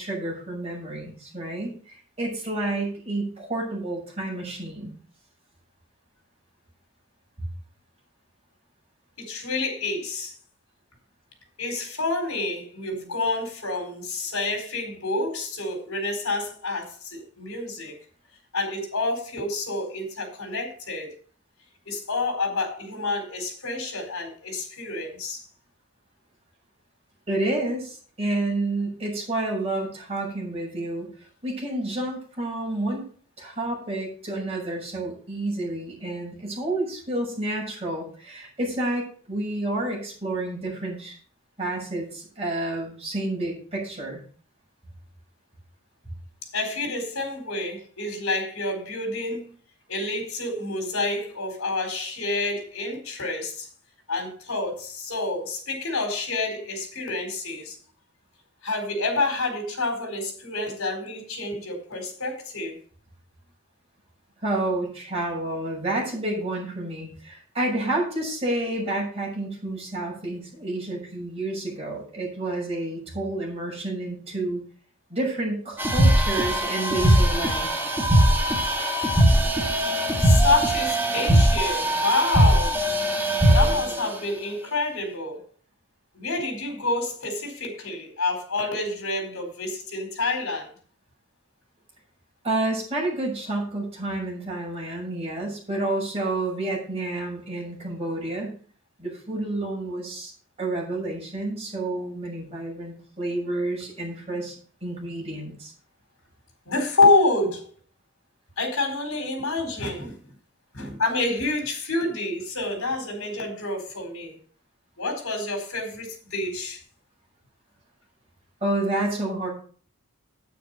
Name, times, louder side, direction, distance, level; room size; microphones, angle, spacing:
voice 1, 0.0-4.9 27.3-31.1 31.4-33.0 33.4-41.2 41.6-44.2 64.4-74.6 75.1-77.7 92.4-98.5 99.0-100.3 100.6-105.7 118.6-119.5, right 2 dB, 30° right, 6.7 m, -29 dB
voice 2, 9.2-10.3 11.6-18.0 18.5-21.1 21.9-25.4 46.5-49.5 49.9-53.7 54.1-57.8 58.6-62.8 80.2-82.8 83.5-85.4 86.1-90.7 106.7-107.7 108.6-110.1 110.7-114.4 115.0-116.8, left 2 dB, 75° left, 4.4 m, -28 dB
sound 1, 75.8-84.0, right 1 dB, 10° right, 1.6 m, -20 dB
9.4 x 9.1 x 5.5 m
head